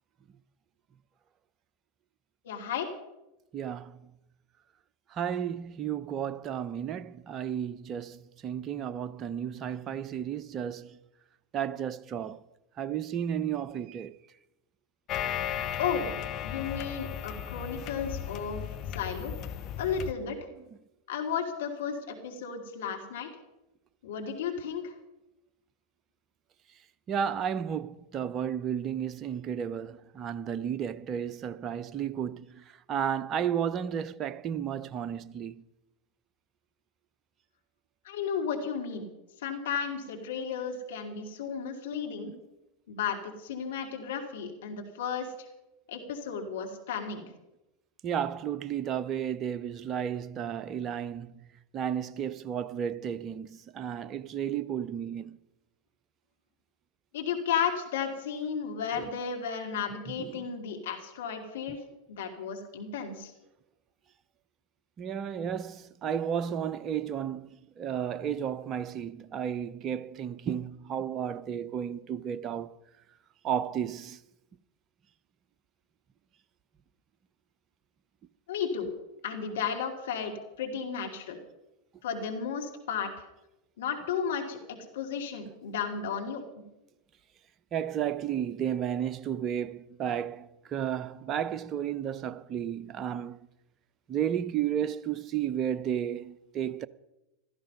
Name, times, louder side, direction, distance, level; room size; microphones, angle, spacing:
voice 1, 2.4-2.9 15.8-16.1 16.4-19.3 19.8-20.4 21.1-23.4 24.0-24.9 38.0-39.1 39.4-42.3 42.9-45.3 45.9-47.3 57.1-61.8 62.1-63.3 78.5-78.9 79.2-80.3 80.6-81.4 82.0-83.1 83.8-86.4, left 7 dB, 65° left, 2.5 m, -33 dB
voice 2, 3.5-3.9 5.1-11.0 11.5-12.4 12.8-14.2 27.1-35.5 48.0-51.3 51.7-55.4 59.0-59.1 60.2-60.4 65.0-67.5 67.8-72.7 73.4-74.2 87.7-93.4 94.1-96.9, right 9 dB, 35° right, 0.7 m, -33 dB
sound 1, 15.1-20.1, left 10 dB, 35° left, 1.0 m, -35 dB
16.5 x 13.5 x 5.5 m
figure-of-eight pair, 85°, 0 cm